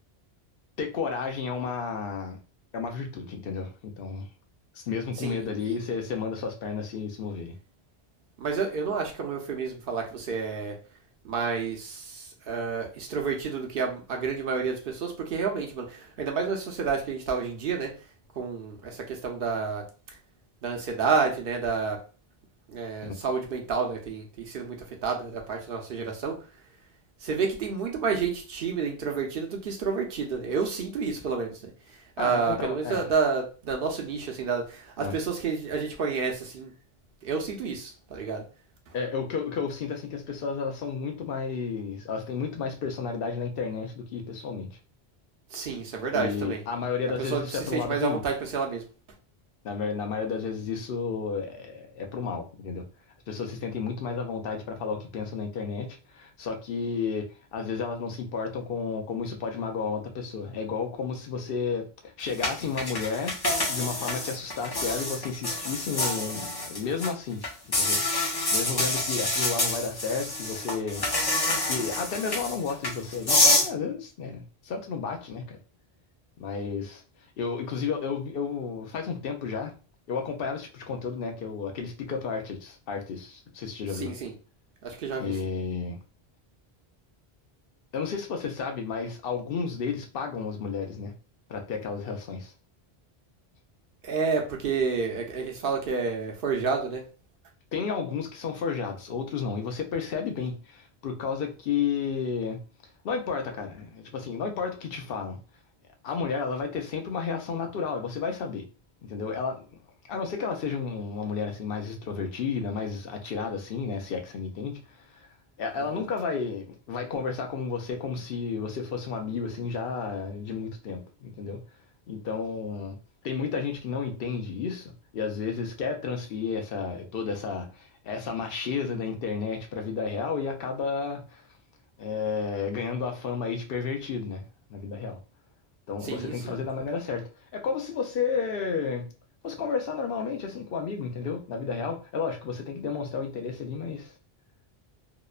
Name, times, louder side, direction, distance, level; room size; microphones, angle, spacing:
voice 1, 0.8-2.4 2.7-4.3 4.8-7.6 23.0-23.2 32.2-33.1 35.0-35.2 38.9-44.8 46.1-48.2 49.6-52.9 53.3-63.4 63.7-67.4 67.7-68.0 68.5-71.0 71.7-75.6 76.4-77.0 77.4-79.7 80.1-84.1 85.1-86.0 87.9-91.1 91.5-92.5 97.7-102.6 103.0-105.4 106.0-108.7 109.0-109.6 110.1-115.3 115.6-121.6 122.1-123.0 123.2-131.4 132.0-134.4 134.7-135.2 135.9-139.1 139.4-144.1, left 5 dB, 65° left, 0.7 m, -32 dB
voice 2, 8.4-10.8 11.2-17.9 18.4-19.8 20.6-22.0 22.7-26.4 27.2-31.7 32.2-36.7 37.2-38.4 45.5-46.6 47.2-47.4 47.7-48.8 83.9-84.3 84.8-85.3 94.0-97.0 116.0-116.1 136.0-136.3, right 5 dB, 65° right, 0.8 m, -29 dB
sound 1, 62.4-67.1 67.4-73.7, left 2 dB, 30° left, 0.5 m, -27 dB
2.8 x 2.1 x 2.3 m
omnidirectional pair, 1.1 m